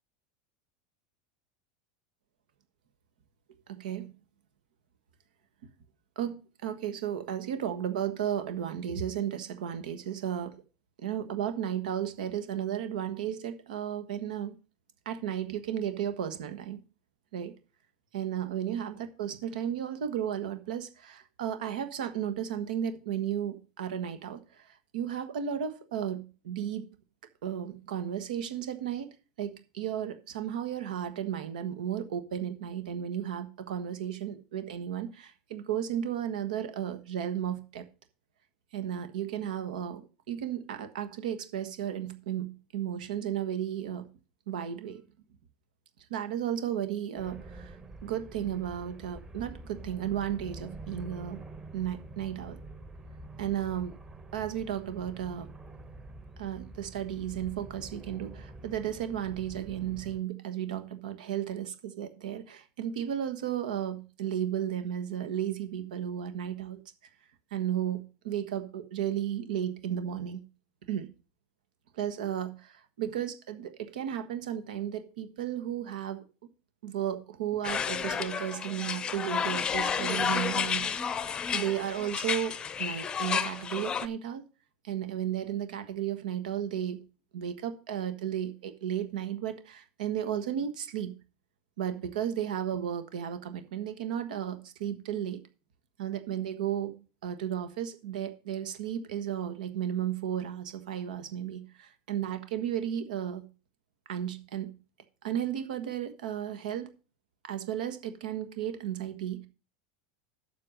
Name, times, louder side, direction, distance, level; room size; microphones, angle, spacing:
voice 1, 3.7-4.1 6.1-10.5 11.0-14.6 15.0-16.8 17.3-17.5 18.1-26.9 27.4-29.1 29.4-37.9 38.7-44.1 44.5-45.0 46.1-51.4 51.7-52.6 53.4-54.0 54.3-55.5 56.4-66.8 67.5-70.4 70.9-71.1 71.9-76.2 76.8-80.9 81.5-84.4 84.8-87.0 87.3-91.1 91.8-95.4 96.0-103.5 104.1-104.8 105.2-106.9 107.4-109.5, right 10 dB, 90° right, 1.4 m, -34 dB
sound 1, 47.2-60.2, right 2 dB, 15° right, 1.2 m, -47 dB
sound 2, 77.6-84.1, left 7 dB, 20° left, 0.6 m, -31 dB
7.6 x 7.1 x 6.3 m
supercardioid pair, 140°, 4 cm